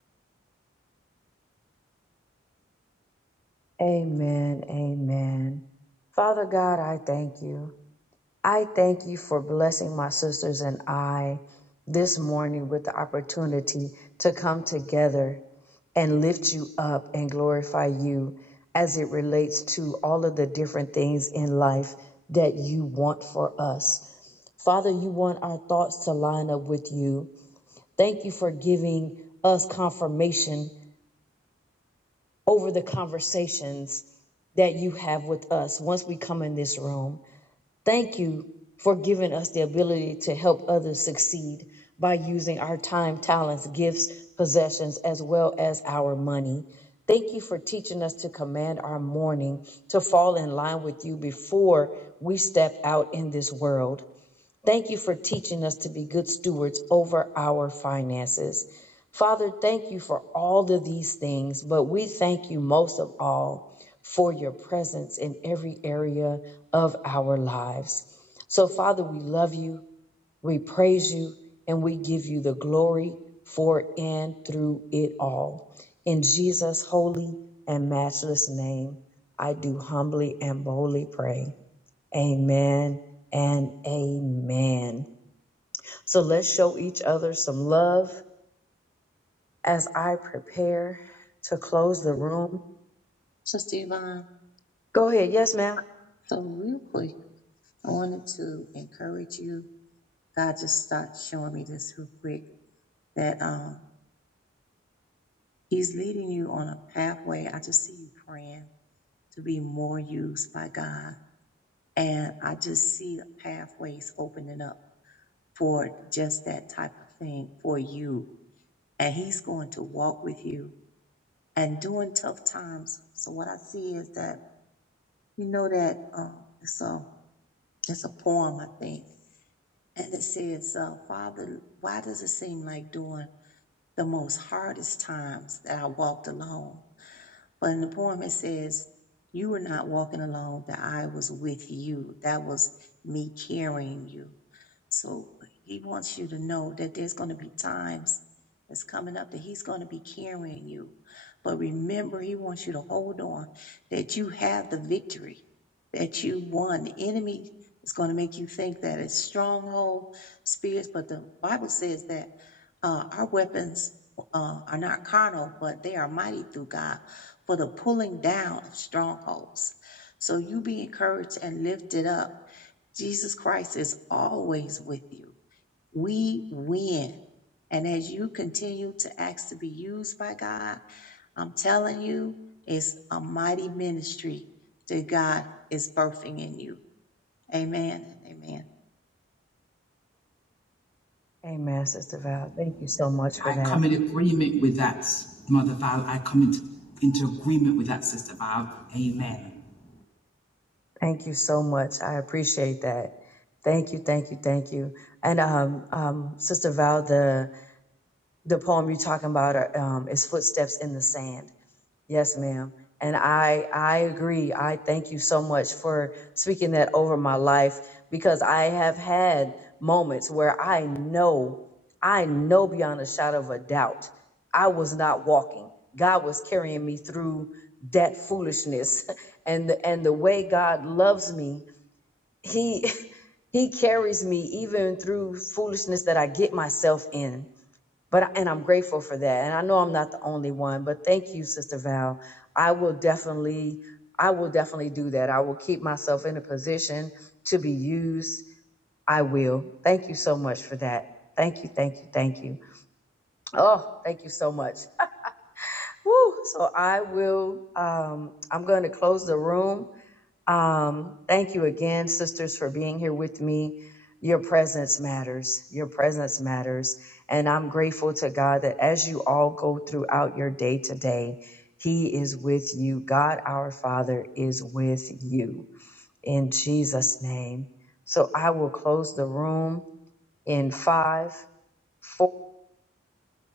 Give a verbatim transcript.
Amen. Amen. Father God, I thank you. I thank you for blessing my sisters and I this morning with the opportunity to come together and lift you up and glorify you as it relates to all of the different things in life that you want for us. Father, you want our thoughts to line up with you. Thank you for giving us confirmation over the conversations that you have with us once we come in this room. Thank you for giving us the ability to help others succeed by using our time, talents, gifts, possessions, as well as our money. Thank you for teaching us to command our morning to fall in line with you before we step out in this world. Thank you for teaching us to be good stewards over our finances. Father, thank you for all of these things, but we thank you most of all for your presence in every area of our lives. So, Father, we love you, we praise you, and we give you the glory for and through it all. In Jesus' holy and matchless name, I do humbly and boldly pray. Amen and amen. So let's show each other some love as I prepare to close the room. Sister Yvonne. Go ahead. Yes, ma'am. So real quick, I wanted to encourage you. God just started showing me this real quick, that um, he's leading you on a pathway. I just see you praying to be more used by God. And I just see the pathways opening up for just that type of thing for you. And he's going to walk with you and during tough times. So what I see is that, you know that um, it's, a, it's a poem, I think. And it says, uh, Father, why does it seem like during the most hardest times that I walked alone? But in the poem it says, you were not walking alone, that I was with you. That was me carrying you. So he wants you to know that there's going to be times that's coming up that he's going to be carrying you. But remember, he wants you to hold on, that you have the victory, that you won. The enemy is going to make you think that it's stronghold spirits, but the Bible says that uh, our weapons uh, are not carnal, but they are mighty through God for the pulling down of strongholds. So you be encouraged and lifted up. Jesus Christ is always with you. We win. And as you continue to ask to be used by God, I'm telling you, it's a mighty ministry that God is birthing in you. Amen. Amen. Amen, Sister Val. Thank you so much for I that. I come in agreement with that, Mother Val. I come into, into agreement with that, Sister Val. Amen. Thank you so much. I appreciate that. Thank you, thank you, thank you. And um, um, Sister Val, the the poem you're talking about um, is Footsteps in the Sand. Yes, ma'am. And I I agree. I thank you so much for speaking that over my life, because I have had moments where I know, I know beyond a shadow of a doubt, I was not walking. God was carrying me through that foolishness. And the, and the way God loves me, he, he carries me even through foolishness that I get myself in. But, and I'm grateful for that. And I know I'm not the only one, but thank you, Sister Val. I will definitely, I will definitely do that. I will keep myself in a position to be used. I will. Thank you so much for that. Thank you, thank you, thank you. Oh, thank you so much. Woo. So I will, um, I'm going to close the room. Um, thank you again, sisters, for being here with me. Your presence matters. Your presence matters. And I'm grateful to God that as you all go throughout your day today, he is with you. God, our Father, is with you. In Jesus' name. So I will close the room in five, four,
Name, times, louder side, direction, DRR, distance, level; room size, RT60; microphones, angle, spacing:
voice 1, 3.8-5.6 6.2-7.7 8.4-11.4 11.9-15.4 15.9-18.3 18.7-24.0 24.6-27.3 28.0-29.1 29.4-30.7 32.5-34.0 34.6-37.2 37.9-38.4 38.8-41.6 42.0-46.6 47.1-51.9 52.2-54.0 54.6-58.9 59.1-63.6 64.0-66.4 66.7-68.0 68.5-69.8 70.4-71.3 71.7-73.2 73.5-75.6 76.1-77.4 77.7-79.0 79.4-81.5 82.1-83.0 83.3-85.0 85.8-88.2 89.6-92.5 94.9-95.8 191.4-193.8 201.0-203.1 203.6-207.5 208.4-211.5 212.1-212.7 213.0-219.5 219.8-221.5 222.0-223.9 224.5-225.7 225.9-227.5 227.8-231.6 232.4-233.2 233.5-237.5 238.1-243.8 244.2-247.1 247.4-248.4 249.1-251.0 251.4-252.6 253.5-259.8 260.5-263.7 264.2-275.6 276.2-277.7 278.1-279.8 280.5-281.4 282.0-282.3, left 1 dB, 10° left, 14 dB, 0.9 m, -25 dB
voice 2, 93.5-94.3 96.3-97.1 97.8-99.7 100.4-102.4 103.2-103.8 105.7-108.7 109.4-111.2 112.0-114.7 115.6-116.9 117.2-118.3 119.0-120.7 121.6-124.4 125.4-127.1 127.8-129.0 130.0-133.3 134.0-138.8 139.3-142.7 143.0-144.3 144.9-145.3 145.7-148.1 148.7-155.3 155.9-157.5 157.8-163.9 164.3-175.3 175.9-177.2 177.7-182.3 182.7-184.4 184.9-186.8 187.5-188.7, left 3 dB, 45° left, 12 dB, 1.0 m, -30 dB
voice 3, 192.2-192.6 193.4-199.5, right 2 dB, 30° left, 8 dB, 2.6 m, -25 dB
27.5 x 20.5 x 7.3 m, 0.82 s
head